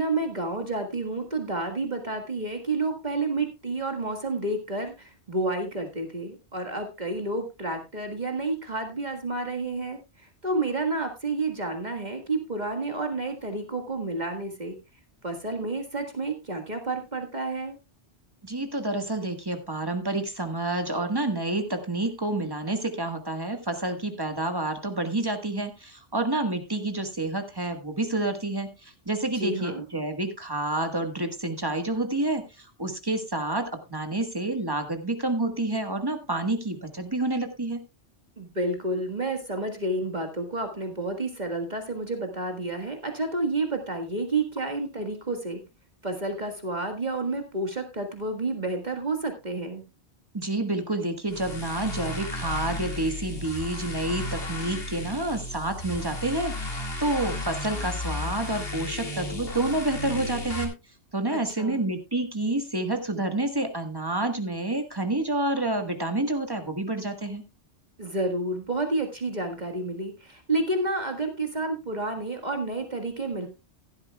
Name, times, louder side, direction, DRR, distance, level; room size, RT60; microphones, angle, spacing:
voice 1, 0.0-14.8 15.2-17.8 29.3-29.8 38.4-45.6 46.0-49.8 61.3-61.8 68.0-73.5, right 2 dB, 40° right, 4 dB, 1.8 m, -30 dB
voice 2, 18.4-37.8 50.3-60.7 61.1-67.4, right 2 dB, 20° right, 6 dB, 1.4 m, -29 dB
sound 1, 51.3-60.6, left 1 dB, 55° left, 2.3 m, -34 dB
15.5 x 12.0 x 2.3 m, 0.25 s
omnidirectional pair, 1.2 m